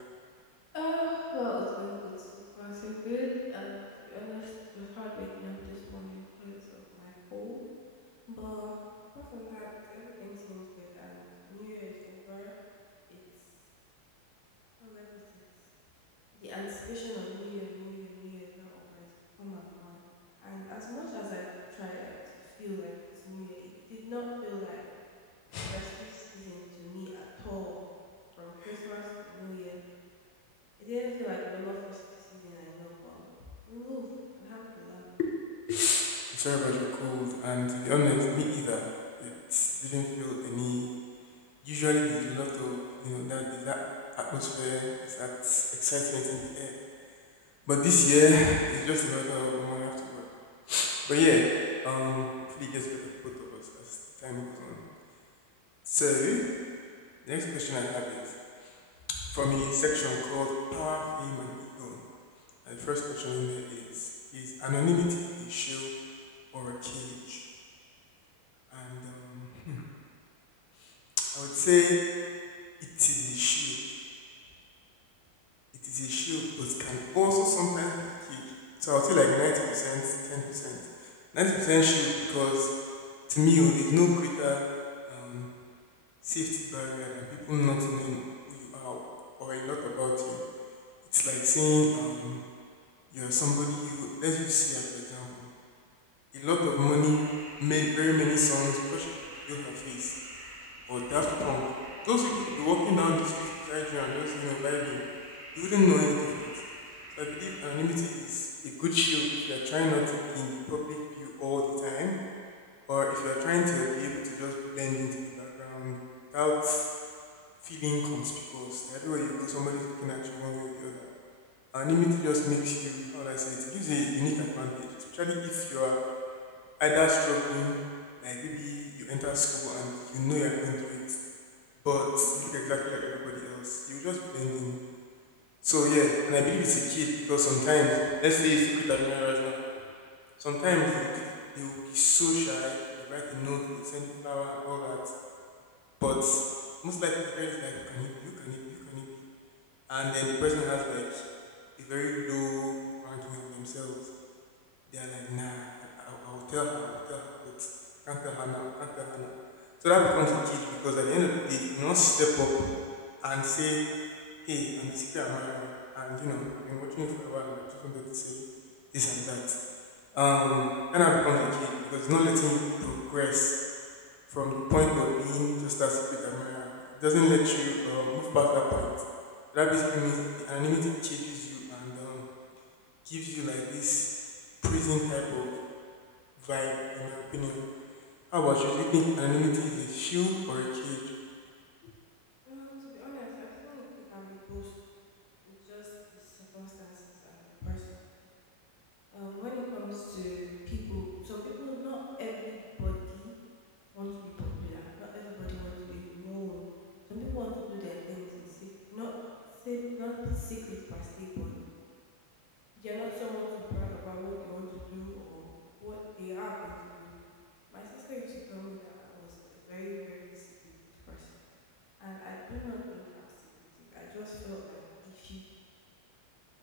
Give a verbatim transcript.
Uh, well, it's going good so far, so good. Uh, to be honest, it was hard waking up this morning because of my cold. But apart from that, everything seems good. And New Year is over. It's how will I put it? The anticipation of New Year, New Year, New Year is now over. It's come and gone. And as much as I tried like to feel like it's New Year, it did not feel like a festive season to me at all. From Christmas to New Year, it didn't feel like the normal festive season I know, but we move. Alhamdulillah. Sorry about your cold, and to be honest, me either. It didn't feel any. Usually, there's a lot of you know that there's that atmosphere, there's that excitement in the air. But this year, it's just a matter of when I have to work. But yeah, um, hopefully it gets better for both of us as time goes on. So, the next question I have is from a section called Power, Fame, and Ego. And the first question in there is Is anonymity a shield or a cage? And um, hmm, I would say it is a shield. It is a shield, but can also sometimes be a cage. So I would say like ninety percent, ten percent. ninety percent shield because to me, there's no greater um, safety barrier than people not knowing who you are or a lot about you. It's like saying um, you're somebody who, let's just say, for example, a lot of money made very many songs because you have a face or Daft Punk. Those people be walking down the street beside you and just you know vibing. You wouldn't know any difference. So I believe anonymity is a good shield if you're trying not to be in the public view all the time, or if you're trying to be able to just blend into the background without feeling conspicuous. Everywhere you go, somebody's looking at you one way or the other. Anonymity just makes you, how do I say it, it gives you a unique advantage, especially if you are either struggling, like maybe you enter school and you know you're going through it, but you look exactly like everybody else. You just blend in. So yeah, and I believe it's a key because sometimes, let's say secret admirers now, sometimes they will be so shy, they write a note, they send a flower and all that, but most likely the parents like, can you, you can you, you can you, and then the person has like a very low ranking of themselves. They are like, nah, I'll, I'll tell her, I'll tell her, but I can't tell her now, I can't tell her now. So that becomes a key because at the end of the day, you must step up and say, hey, I'm a secret admirer, and you know, I've been watching you for a while, and I just wanted to say this and that. Um, and that becomes a key because it's not letting you progress from the point of being just a secret admirer. It doesn't let you uh, move past that point. That basically means anonymity changes you and um, gives you like this prison type of vibe, in my opinion. How about you? Do you think anonymity is a shield or a cage? Well, to be honest, I think it can be both. It's just the circumstances and the person. Um, when it comes to people, some people, not everybody wants to be popular. Not everybody wants to be known. Some people want to do their things in secret. Not say not secret per se, but they're not someone to brag about what they want to do or what they are going to do. My sister used to tell me that I was a very, very secretive person. And I do not think I'm secretive. I just felt like if you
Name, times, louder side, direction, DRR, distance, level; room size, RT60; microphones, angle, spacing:
voice 1, 0.7-7.6 8.3-8.8 9.1-12.5 13.1-13.2 14.8-15.0 15.3-15.4 16.3-19.1 19.4-20.0 20.4-21.5 21.7-22.9 23.2-24.8 25.5-27.8 28.4-29.8 30.8-33.3 33.7-34.1 34.3-35.0 63.4-63.5 132.2-132.6 192.5-194.7 195.4-198.0 199.1-203.3 203.9-206.7 207.1-209.2 209.6-211.5 212.7-215.5 215.8-217.1 217.7-220.4 220.8-221.3 222.0-223.3 223.8-225.5, left 2 dB, 65° left, -4 dB, 0.8 m, -41 dB
voice 2, 35.7-36.1 36.3-38.9 39.2-40.9 41.6-43.8 44.2-46.7 47.7-50.2 50.7-51.4 51.8-52.3 52.6-52.9 53.4-53.8 54.2-54.8 55.9-56.4 57.3-58.2 59.3-62.0 62.7-65.9 66.5-67.4 68.7-69.8 71.3-72.0 73.0-73.8 75.8-78.4 78.8-80.8 81.3-82.7 83.3-84.6 85.1-85.5 86.3-88.2 88.5-89.0 89.4-90.4 91.1-92.4 93.1-95.5 96.3-97.2 97.6-99.1 99.5-100.1 100.9-101.6 102.0-105.0 105.6-106.5 107.2-112.1 112.9-115.1 115.4-116.0 116.3-116.8 117.6-121.1 121.7-124.9 125.1-125.9 126.8-127.7 128.2-131.0 131.8-134.8 135.6-139.6 140.4-141.2 141.6-145.0 146.0-146.4 146.8-149.1 149.9-151.2 151.8-153.9 154.9-157.2 158.1-159.3 159.8-162.7 163.2-163.8 164.5-168.4 168.9-169.4 170.1-170.7 170.9-173.5 174.3-176.7 177.0-178.9 179.5-182.2 183.1-184.1 184.6-185.5 186.4-187.6 188.3-191.0, left 4 dB, 85° left, 0 dB, 1.5 m, -29 dB
me froggies, 97.0-107.8, right 1 dB, 55° right, 1.0 m, -46 dB
4.6 x 2.7 x 3.7 m, 2.1 s
omnidirectional pair, 2.4 m